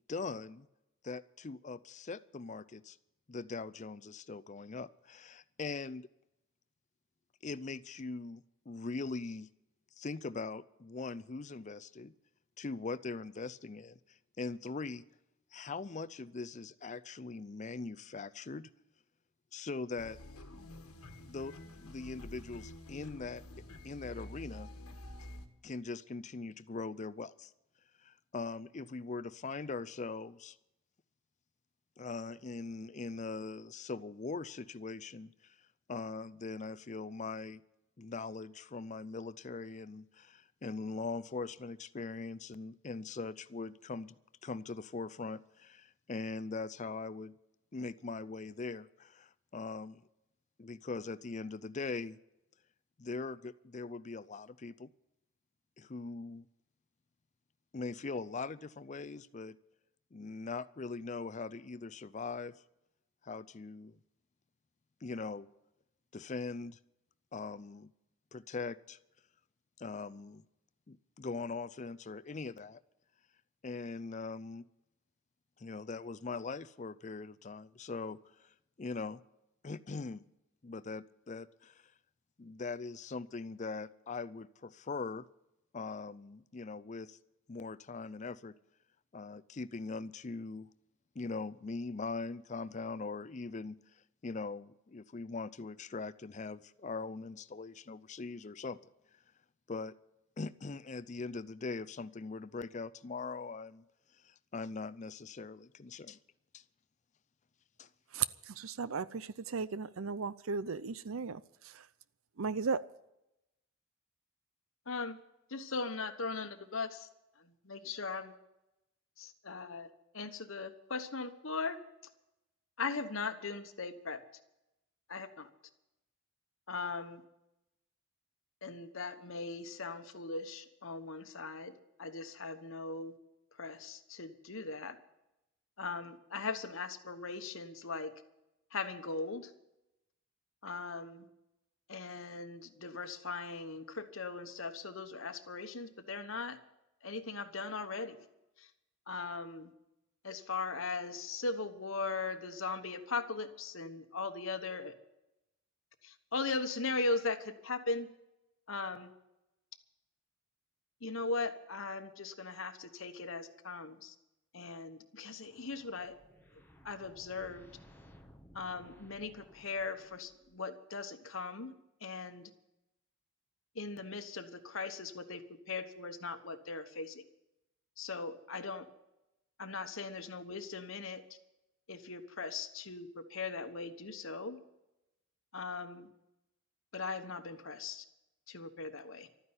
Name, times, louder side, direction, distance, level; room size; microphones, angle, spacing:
voice 1, 0.1-0.7 1.0-3.0 3.3-6.1 7.4-9.5 10.0-12.1 12.6-14.0 14.4-15.0 15.5-18.7 19.5-20.2 21.2-23.4 23.8-24.7 25.6-27.5 28.0-30.6 32.0-35.6 35.9-37.6 38.0-44.1 44.4-47.3 47.7-50.0 50.6-52.2 53.0-54.9 55.8-56.5 57.7-59.6 60.1-62.6 63.2-64.0 65.0-65.5 66.1-66.8 67.3-67.9 68.3-69.0 69.8-70.4 70.9-72.8 73.6-74.6 75.6-79.2 79.6-80.2 80.6-81.9 82.4-85.3 85.7-87.2 87.5-88.5 89.1-90.7 91.2-93.8 94.2-98.8 99.7-99.9 100.4-103.8 104.2-106.2 106.5-106.6 107.8-107.9, left 4 dB, 35° left, 0.5 m, -41 dB
sound 1, 20.0-25.5, left 1 dB, 90° left, 1.6 m, -49 dB
voice 2, 108.1-111.9 112.4-112.9, right 5 dB, 70° right, 0.6 m, -36 dB
voice 3, 114.9-115.2 115.5-117.1 117.4-118.3 119.2-119.9 120.1-121.8 122.8-124.2 125.1-125.5 126.7-127.2 128.6-131.7 132.0-133.2 133.6-135.0 135.8-138.1 138.7-139.5 140.6-141.3 141.9-146.6 147.0-148.2 148.6-148.7 149.1-149.7 150.2-154.9 156.0-158.1 158.7-159.1 161.0-164.1 164.5-166.1 166.8-167.7 168.5-171.7 172.0-172.5 173.7-177.2 178.0-178.9 179.6-181.2 181.9-184.6 185.5-186.1 186.9-188.0 188.5-189.3, left 4 dB, 65° left, 1.1 m, -39 dB
sound 2, 165.3-170.8, equal, 10° left, 1.0 m, -60 dB
13.0 x 9.8 x 9.6 m
head